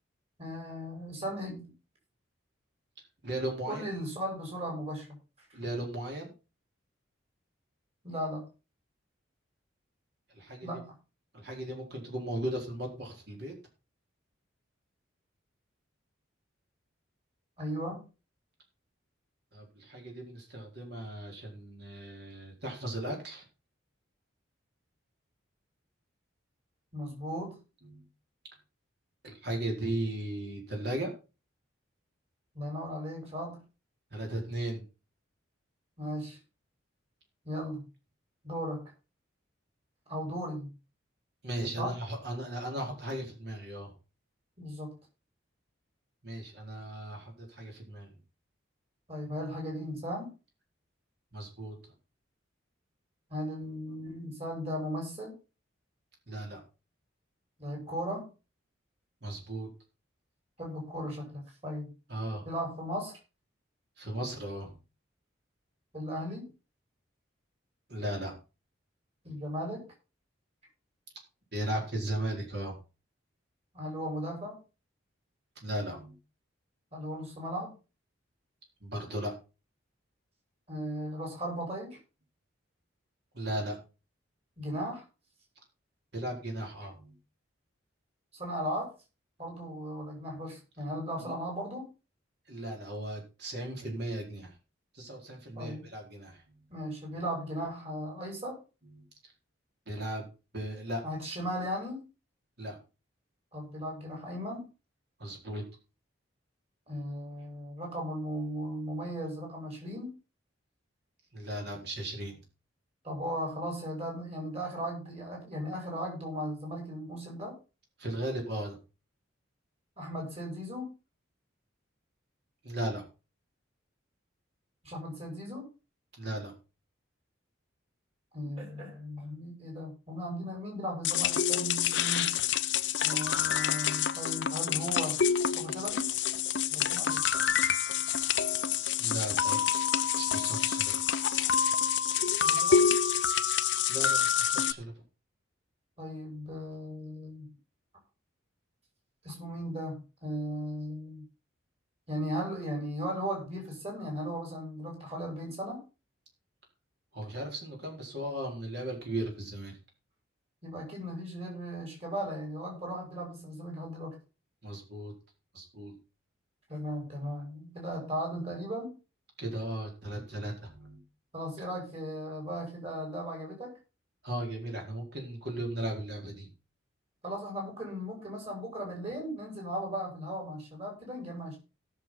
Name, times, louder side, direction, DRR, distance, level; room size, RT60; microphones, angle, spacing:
voice 1, 0.4-1.7 3.7-5.2 8.0-8.5 10.6-10.9 17.6-18.1 26.9-27.6 32.5-33.6 36.0-36.4 37.4-37.8 38.4-38.8 40.1-40.7 41.8-41.9 44.6-44.9 49.1-50.3 53.3-55.4 57.6-58.3 60.6-61.9 62.4-63.2 65.9-66.5 69.2-69.8 73.7-74.6 76.9-77.7 80.7-82.0 84.6-85.0 88.3-88.9 89.4-91.9 95.5-95.9 96.7-98.6 101.0-102.1 103.5-104.7 106.9-110.1 113.0-117.6 120.0-120.9 124.8-125.7 128.3-132.3 133.0-135.2 135.5-136.1 136.7-137.3 142.4-143.0 146.0-147.5 149.2-151.2 152.1-155.8 160.6-164.2 166.7-169.0 171.3-173.8 177.2-181.6, equal, 30° right, 0 dB, 6.5 m, -37 dB
voice 2, 3.2-3.8 5.5-6.3 10.3-10.8 11.3-13.5 19.5-23.4 27.8-28.1 29.2-31.1 34.1-34.8 41.4-43.9 46.2-48.1 51.3-51.8 56.3-56.6 59.2-59.7 62.1-62.5 64.0-64.7 67.9-68.3 71.5-72.8 75.6-76.1 78.8-79.3 83.3-83.8 86.1-87.1 91.2-91.3 92.5-94.5 94.9-96.6 98.9-99.0 99.9-100.3 100.5-101.0 102.6-102.8 105.2-105.6 111.3-112.4 118.0-118.8 122.6-123.0 126.2-126.5 135.5-135.6 139.0-139.6 140.2-140.8 143.9-144.9 157.1-159.8 164.6-165.1 165.5-165.9 169.4-171.0 174.2-176.5, right 1 dB, 55° right, 1 dB, 4.5 m, -36 dB
sound 1, 131.0-144.7, left 8 dB, 65° left, 0.6 m, -27 dB
17.0 x 7.1 x 4.2 m, 0.31 s
head